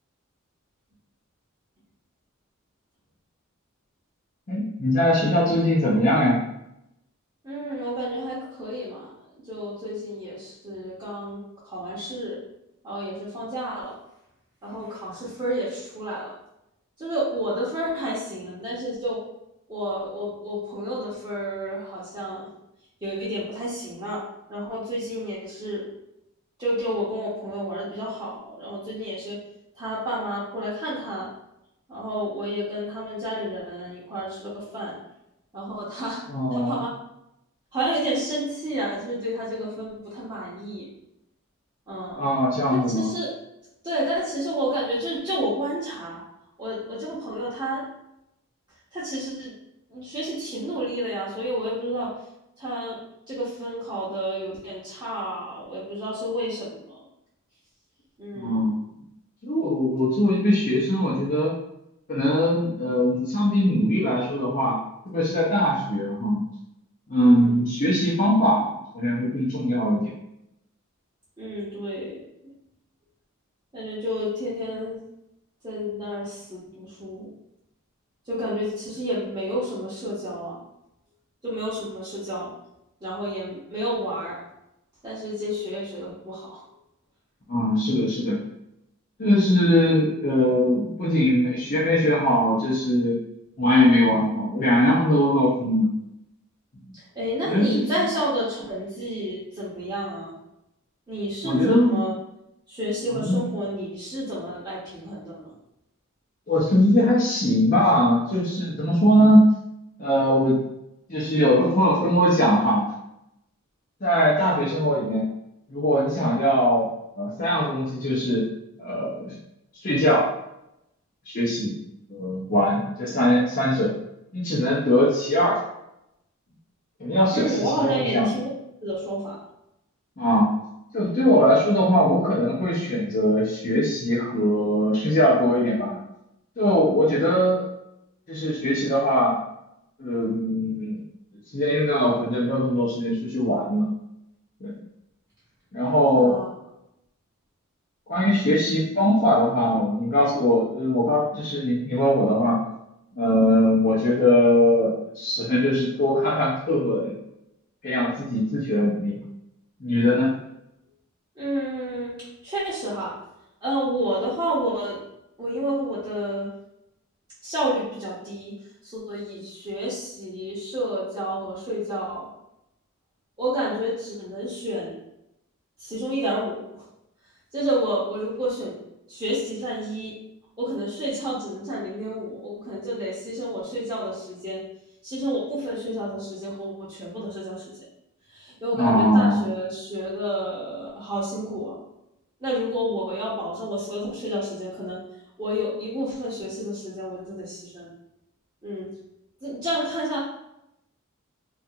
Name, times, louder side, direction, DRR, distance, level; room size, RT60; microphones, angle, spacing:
voice 1, 4.5-6.4 36.3-36.8 42.2-43.1 58.4-58.8 59.4-61.5 62.1-64.8 65.1-66.4 67.1-70.1 87.5-88.4 89.2-93.2 93.6-95.9 97.5-97.9 101.4-102.0 103.1-103.4 106.5-109.4 110.0-110.6 111.1-112.8 114.0-115.3 115.7-116.9 117.2-118.5 118.8-119.4 119.8-120.3 121.3-121.7 122.1-123.9 124.3-125.6 127.0-128.3 130.2-130.5 130.9-136.0 136.6-137.7 138.3-139.4 140.0-141.0 141.5-143.9 144.6-144.7 145.7-146.4 148.1-152.6 153.2-157.1 157.8-159.2 159.8-160.3 188.8-189.4, left 1 dB, 40° left, -7 dB, 0.6 m, -21 dB
voice 2, 7.4-9.2 9.5-12.4 12.8-13.9 14.6-16.3 17.0-19.2 19.7-22.5 23.0-24.2 24.5-25.9 26.6-29.4 29.7-31.3 31.9-34.9 35.5-36.2 36.5-36.9 37.7-40.9 41.9-42.2 42.7-43.3 43.8-46.2 46.6-47.8 48.9-49.5 49.9-52.1 52.6-53.0 53.3-57.0 58.2-58.7 67.3-67.5 71.4-72.2 73.7-75.0 75.6-77.3 78.3-80.6 81.4-82.5 83.0-84.4 85.0-86.6 97.1-100.3 101.1-102.1 102.7-105.5 127.3-128.5 128.8-129.4 146.1-146.5 161.4-162.2 162.4-163.1 163.6-165.0 165.4-166.5 167.4-168.5 168.8-172.3 173.4-175.0 175.8-176.8 177.5-178.8 179.1-180.1 180.6-184.6 185.0-187.6 188.3-191.8 192.4-195.0 195.4-197.9 198.6-198.9 199.4-200.2, equal, 20° right, -10 dB, 0.7 m, -30 dB
2.5 x 2.4 x 2.7 m, 0.82 s
head